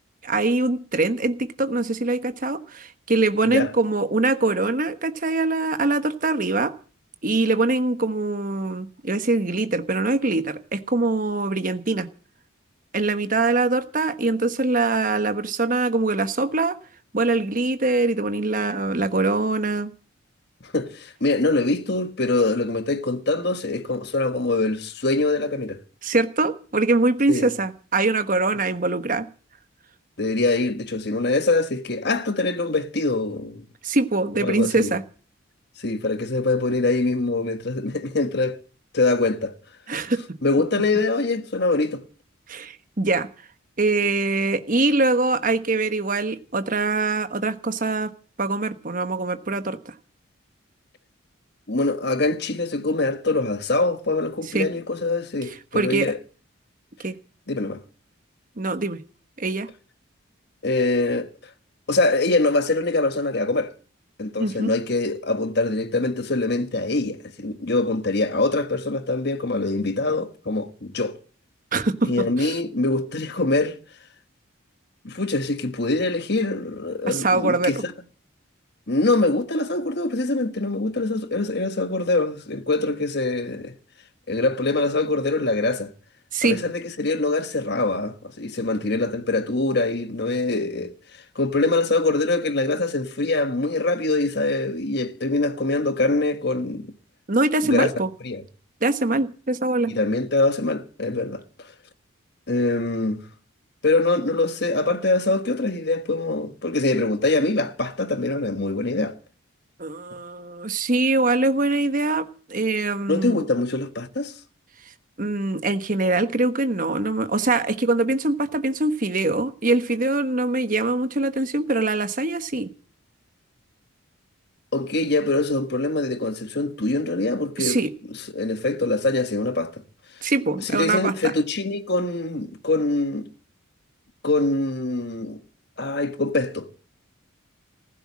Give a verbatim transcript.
Hay un trend en TikTok, no sé si lo hay cachado, que le ponen Ya. como una corona, ¿cachai? A la, a la torta arriba y le ponen como, iba a decir glitter, pero no es glitter, es como brillantina en la mitad de la torta y entonces la, la persona como que la sopla, vuela el glitter y te ponen la, la corona. Mira, no lo he visto, pero lo que me estáis contando se- es como, suena como el sueño de la Camila. ¿Cierto? Porque es muy Sí, princesa. Hay una corona involucrada. debería ir, de hecho, sin una de esas, si es que hasta tenerle un vestido Sí, po, de o algo así. princesa. Sí, para que se pueda poner ahí mismo mientras, mientras se da cuenta. Me gusta la idea, oye, suena bonito. Ya. Eh, y luego hay que ver igual otra- otras cosas para comer, pues no vamos a comer pura torta. Bueno, acá en Chile se come harto los asados para los cumpleaños y Sí, cosas así, pero ella, porque, ¿qué? dime nomás. No, dime, ella. Eh, o sea, ella no va a ser la única persona que va a comer. Entonces no Ujú. hay que apuntar directamente solamente a ella. Es decir, yo apuntaría a otras personas también, como a los invitados, como yo. Y a mí me gustaría comer, pucha, si es que pudiera elegir, Asado eh, cordero. quizás no me gusta el asado cordero, precisamente, no me gusta el asado, el- el asado cordero. Encuentro que se, el gran problema del asado cordero es la grasa. A pesar Sí, de que sería un hogar cerrado, ¿ah? Así se mantiene la temperatura y no es... Como el problema del asado cordero es que la grasa se enfría muy rápido y, sabe- y terminas comiendo carne con no, y te hace mal, grasa po. fría. Te hace mal esa Y bola. también te hace mal, es verdad. Em, pero no, no lo sé. Aparte de asado, ¿qué otras ideas podemos...? Porque si me preguntáis a mí, las pastas también es una muy buena idea. Ah, sí, igual es buena idea. Eh, ¿No te mm, gustan mucho las pastas? mm, en general creo que no, no me- o sea, es que cuando pienso en pasta pienso en fideo y el fideo no me llama mucho la atención, pero la lasaña sí. Ok, ya, pero eso es un problema de concepción tuyo en realidad, porque Sí, en efecto lasaña sí es una pasta. sí, pues, Si es te una dicen pasta. fettuccini con, con, con, ay, con pesto,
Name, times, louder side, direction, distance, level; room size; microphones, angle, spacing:
voice 1, 0.2-6.7 7.2-12.1 12.9-16.8 17.1-19.9 26.0-29.3 33.8-35.0 39.9-40.2 42.5-43.3 43.8-48.1 48.4-49.9 54.5-54.7 55.7-56.1 57.0-57.1 58.6-59.0 59.4-59.7 64.4-64.7 71.7-72.1 72.4-72.5 77.1-77.7 86.3-86.6 97.3-98.1 98.8-99.9 109.8-113.4 115.2-122.7 127.6-127.9 130.2-131.1, right 2 dB, 40° right, 1.2 m, -23 dB
voice 2, 20.6-25.8 27.3-27.5 30.2-33.6 34.3-34.9 35.8-38.6 38.9-39.5 40.4-42.0 51.7-56.2 57.5-57.8 60.6-61.3 61.9-63.7 64.2-71.2 72.0-73.8 75.0-77.9 78.9-83.7 84.3-85.9 86.4-90.9 91.3-96.9 97.6-97.9 98.2-98.4 99.8-101.7 102.5-103.2 103.8-109.1 113.1-114.3 124.7-127.8 128.1-129.8 130.6-133.3 134.2-135.4 135.8-136.7, left 2 dB, 50° left, 1.5 m, -24 dB
15.5 x 11.5 x 7.4 m
head